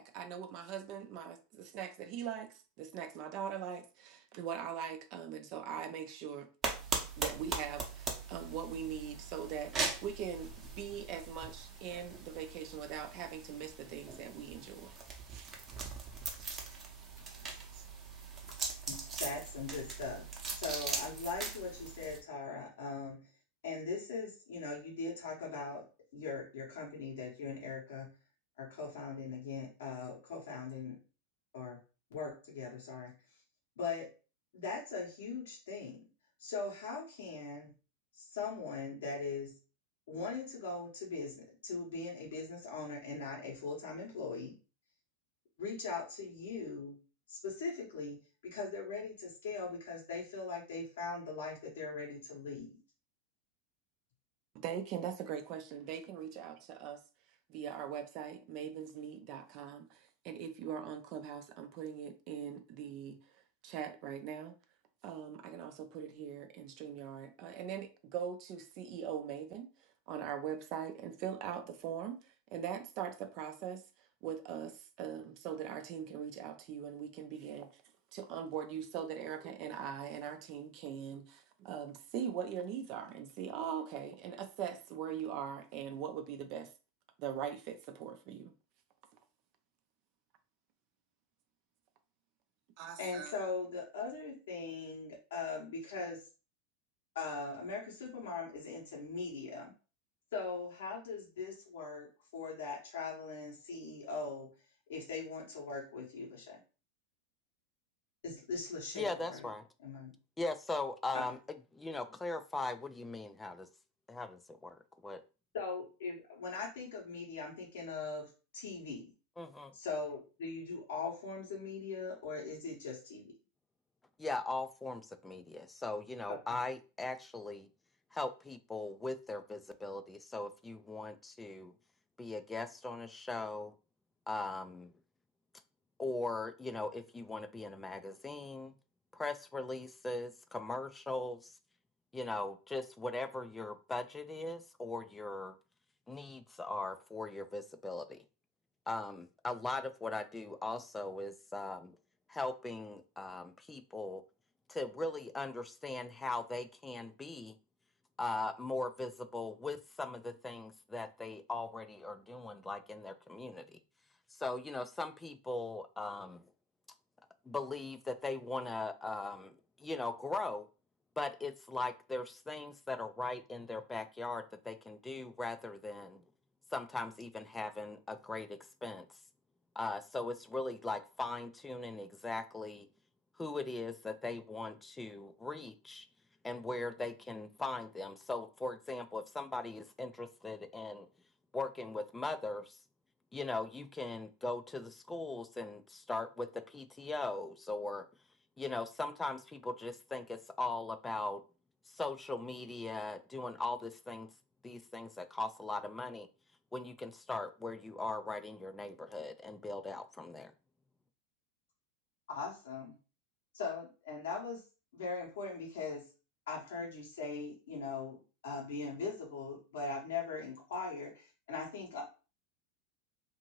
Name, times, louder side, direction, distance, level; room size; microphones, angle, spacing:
voice 1, 0.0-6.5 7.2-14.9 15.3-15.5 17.7-17.8 54.5-57.0 57.5-63.2 63.6-64.5 65.0-69.7 70.1-72.2 72.5-73.8 74.2-77.7 78.1-86.7 87.2-88.5 92.8-93.3, right 8 dB, 50° right, 0.5 m, -41 dB
sound 1, 6.6-22.2, right 4 dB, 30° right, 0.8 m, -41 dB
voice 2, 18.9-20.3 20.6-23.3 23.6-25.8 26.1-28.1 28.6-31.0 31.5-31.8 32.1-33.1 33.8-34.1 34.5-36.0 36.4-37.7 38.2-39.5 40.1-44.5 45.6-47.0 47.3-52.8 93.0-96.2 97.1-99.7 100.3-104.5 104.9-106.6 108.2-109.5 109.8-110.1 111.1-111.3 115.5-119.1 119.7-123.3 126.3-126.4 212.3-213.0 213.5-214.6 214.9-216.1 216.5-222.0, left 4 dB, 75° left, 1.1 m, -40 dB
voice 3, 108.9-109.7 110.4-111.4 111.7-113.7 114.1-115.2 119.4-119.7 124.2-127.7 128.1-131.7 132.2-133.7 134.3-134.9 136.0-138.7 139.1-141.5 142.1-145.6 146.1-148.2 148.9-152.0 152.3-154.2 154.7-157.6 158.2-163.8 164.3-166.5 167.5-170.7 171.2-176.2 176.7-179.1 179.8-182.9 183.4-186.1 186.4-191.1 191.5-192.8 193.3-198.1 198.6-201.4 201.9-204.3 204.6-206.3 206.7-210.5, left 2 dB, 15° left, 0.4 m, -40 dB
2.6 x 2.6 x 3.0 m
hypercardioid pair, 95°, 0 cm